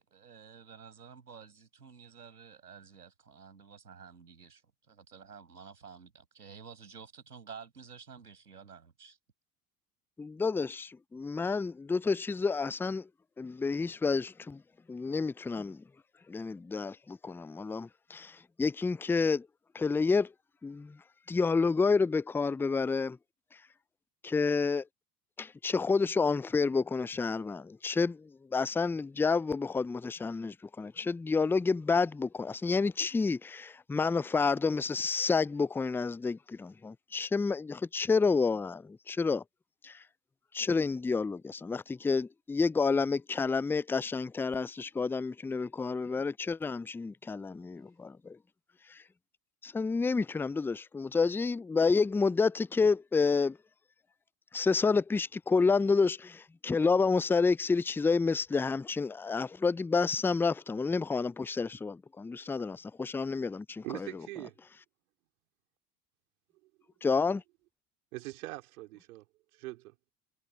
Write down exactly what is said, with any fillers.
اه، به نظرم بازیتون یه ذره اذیت کننده واسه هم دیگه شد. به خاطر هم من فهمیدم که هی واسه جفتتون قلب میذاشتم بی خیال هم شد. داداش من دو تا چیز رو اصلا به هیچ وجه تو نمیتونم یعنی درک بکنم. حالا یکی این که پلیر دیالوگایی رو به کار ببره که چه خودشو آنفیر بکنه شهروند، چه اصلا جو رو بخواد متشنج بکنه، چه دیالوگ بد بکنه. اصلا یعنی چی منو فردا مثل سگ بکنین از دک بیرون؟ چه م... آخه چرا واقعا چرا چرا این دیالوگ اصلا وقتی که یک عالمه کلمه قشنگتر هستش که آدم میتونه به کار ببره، چرا همچین کلمه به کار ببرید؟ اصلا نمیتونم داداش متوجه. و یک مدتی که اه، سه سال پیش که کلا داداش کلابم و سر یک سری چیزای مثل همچین افرادی بستم رفتم. ولی نمیخوام الان پشت سرش صحبت بکنم، دوست ندارم، اصلا خوشم هم نمیادم چین کاری مثل رو بکنم. کی؟ جان مثل چه افرادی شو؟ چی شد تو؟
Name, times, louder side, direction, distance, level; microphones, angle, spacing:
voice 1, 0.0-4.6 4.9-9.2, right 6 dB, 90° right, 5.6 m, -51 dB
voice 2, 10.2-13.0 13.4-14.6 14.9-15.8 16.3-18.3 18.6-19.5 19.7-20.3 20.6-20.9 21.3-23.2 24.2-24.8 25.4-28.2 28.5-39.4 39.8-39.9 40.5-48.4 49.6-53.6 54.5-63.8 67.0-67.4, left 4 dB, 5° left, 0.4 m, -29 dB
voice 3, 63.8-64.5 68.1-69.2 69.5-69.9, right 19 dB, 70° right, 4.2 m, -42 dB
figure-of-eight pair, 70°, 45 cm